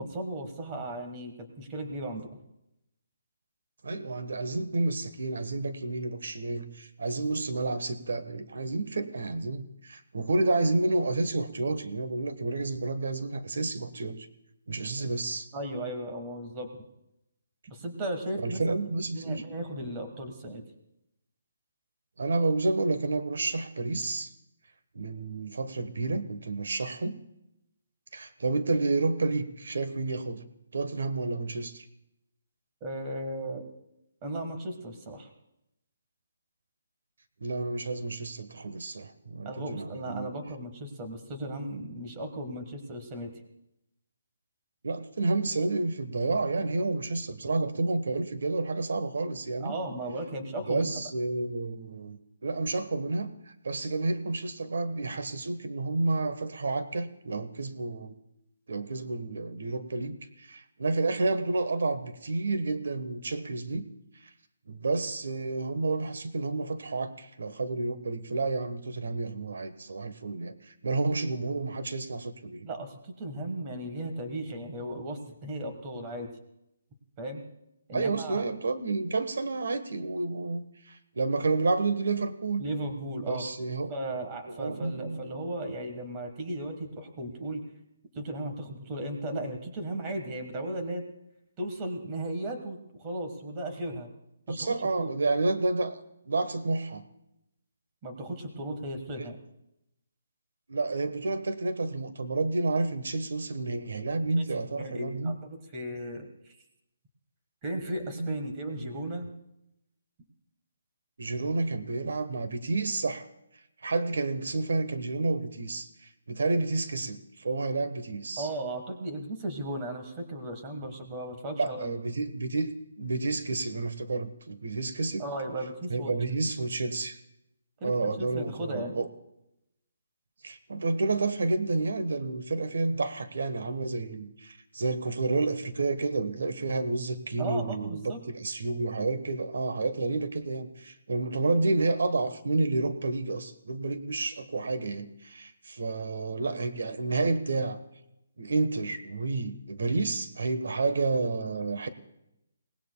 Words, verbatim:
اتصابوا الصراحة، يعني كانت مشكلة كبيرة عندكم. ايوه، عند- عايزين اتنين مساكين، عايزين باك يمين وباك شمال، عايزين نص ملعب ستة، يعني عايزين فرقة، عايزين. وكل ده عايزين منه اساسي واحتياطي، يعني انا بقول لك مراكز البلد دي عايز منها اساسي واحتياطي، مش اساسي بس. ايوه ايوه هو بالظبط. بس انت شايف فالفرقة مثلا دي مين ناقص مين مين كتير. هياخد الابطال السنة دي؟ انا زي ما بقول لك، انا برشح باريس من فترة كبيرة، كنت مرشحهم. طب انت اليوروبا ليج شايف مين ياخدها؟ توتنهام ولا مانشستر؟ آه انا مانشستر الصراحة. لا انا مش عايز مانشستر تاخدها الصراحة، انا بص توتنهام انا انا يعني. بكره مانشستر، بس توتنهام مش اقوى من مانشستر السنة دي. لا توتنهام السنة دي في الضياع، يعني هي ومانشستر بصراحة ترتيبهم كمان في الجدول حاجة صعبة خالص يعني. اه ما بقولك هي مش اقوى منها بس بقى. آه، لا مش اقوى منها. بس جماهير مانشستر بقى بيحسسوك ان هم فتحوا عكه لو كسبوا، لو كسبوا ال- اليوروبا ليج. لا في الاخر هي بطوله اضعف بكتير جدا من الشامبيونز ليج. بس آه، هم بقى بيحسسوك ان هم فتحوا عكه لو خدوا اليوروبا ليج، فلا يا عم توتنهام ياخدوها عادي صباح الفل يعني. ما لهمش جمهور ومحدش هيسمع صوتهم يعني. لا اصل توتنهام يعني ليها تاريخ، يعني وصلت نهائي ابطال عادي، فاهم؟ ايوه بس انما نهائي ابطال من كام سنه عادي و... و... لما كانوا بيلعبوا ضد ليفربول. ليفربول اه. بس ف... هو ف... فال... فاللي هو يعني لما تيجي دلوقتي تحكم وتقول توتنهام هتاخد بطولة امتى، لا هي توتنهام عادي، هي متعودة ان هي توصل نهائيات وخلاص وده اخرها. ما بتاخدش بصراحه بطولة، يعني ده ده ده, ده اقصى طموحها. ما بتاخدش بطولات هي توتنهام. لا هي البطوله التالتة اللي هي بتاعت المؤتمرات دي، انا عارف ان تشيلسي وصل النهائي، هيلاعب مين في تشيلسي في هتعرف النهائي اللاعب؟ اعتقد في كان في اسباني تقريبا جيرونا. جيرونا كان بيلعب مع بيتيس صح. حد كان السيمي فاينل كان جيرونا وبيتيس، بيتهيألي بيتيس كسب فهو هيلاعب بيتيس. اه اعتقد ادريس جيرونا، انا مش فاكر عشان بش- ما بتفرجش لا على. بيتي بيتي بيتيس كسب، انا افتكرت بيتيس كسب. اه يبقى بيتيس هيبقى بيتيس وتشيلسي. وتشيلسي. كده كده اه دوري تشيلسي هتاخدها المؤتمرات يعني. أوه. بطولة تافهة جدا يعني، ده الفرقة فيها تضحك يعني، عاملة زي زي الكونفدرالية الأفريقية كده، بتلاقي فيها الوز الكيني اه اه والبط بالظبط. الأثيوبي وحاجات كده، اه حاجات غريبة كده يعني. المؤتمرات دي اللي هي أضعف من اليوروبا ليج أصلا، اليوروبا ليج مش أقوى حاجة يعني. فلا هي- يعني النهائي بتاع الانتر وباريس هيبقى حاجة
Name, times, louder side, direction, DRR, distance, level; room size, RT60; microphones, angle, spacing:
voice 1, 0.0-2.3 15.5-16.8 17.7-18.8 19.1-20.6 32.8-33.6 34.2-35.3 39.4-43.3 49.6-51.0 72.6-76.3 77.2-77.4 77.9-78.4 82.6-83.4 83.9-87.6 88.1-91.0 91.6-94.1 94.5-95.1 98.0-99.4 104.6-106.6 107.6-109.3 118.4-122.0 125.2-126.4 127.8-129.0 137.4-138.2, right 1 dB, 15° right, 4 dB, 1.4 m, -36 dB
voice 2, 3.8-14.3 14.7-15.5 18.4-19.4 22.2-24.3 24.9-27.2 28.1-30.5 30.7-31.8 37.4-40.3 44.8-49.8 50.7-53.3 53.6-58.1 58.7-63.9 64.7-72.7 77.9-82.7 83.3-83.9 84.5-85.2 94.5-97.0 99.2-99.3 100.7-105.4 108.1-108.4 108.8-108.9 111.2-113.2 113.8-118.5 121.6-122.7 123.0-125.2 125.9-127.2 127.8-129.1 130.4-147.8 148.4-151.9, right 3 dB, 70° right, 11 dB, 1.2 m, -30 dB
29.5 x 18.5 x 2.3 m, 0.85 s
hypercardioid pair, 180°, 0 cm